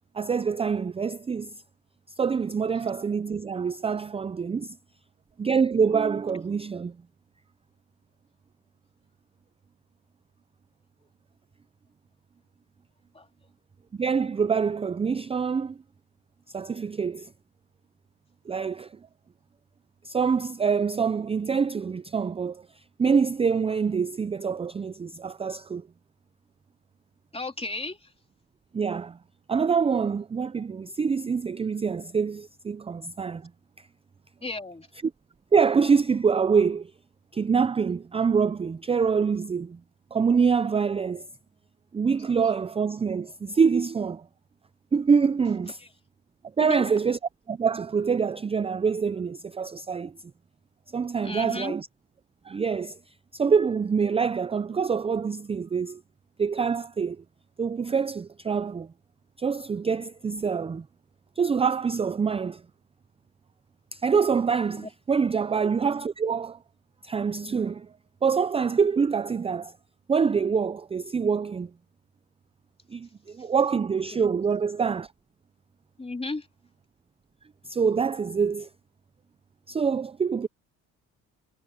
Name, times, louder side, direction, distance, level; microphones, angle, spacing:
voice 1, 0.1-1.5 2.2-4.8 5.4-7.0 13.9-15.8 16.5-17.3 18.5-18.9 20.0-25.9 28.7-29.2 29.5-33.5 33.8-33.9 35.5-36.9 37.3-39.8 40.1-41.3 41.9-44.3 44.9-45.8 46.6-47.2 47.5-50.1 50.9-51.9 52.4-53.0 53.3-56.0 56.4-57.2 57.6-58.9 59.4-60.9 61.4-62.6 63.9-66.6 67.0-67.9 68.2-69.7 70.1-71.7 72.9-75.1 77.6-78.7 79.7-80.5, right 6 dB, 20° right, 0.4 m, -25 dB
voice 2, 27.3-28.1 34.4-34.9 45.8-45.9 46.6-47.0 51.2-51.7 74.1-74.3 76.0-76.5, left 3 dB, 20° left, 3.4 m, -34 dB
cardioid pair, 90°, 30 cm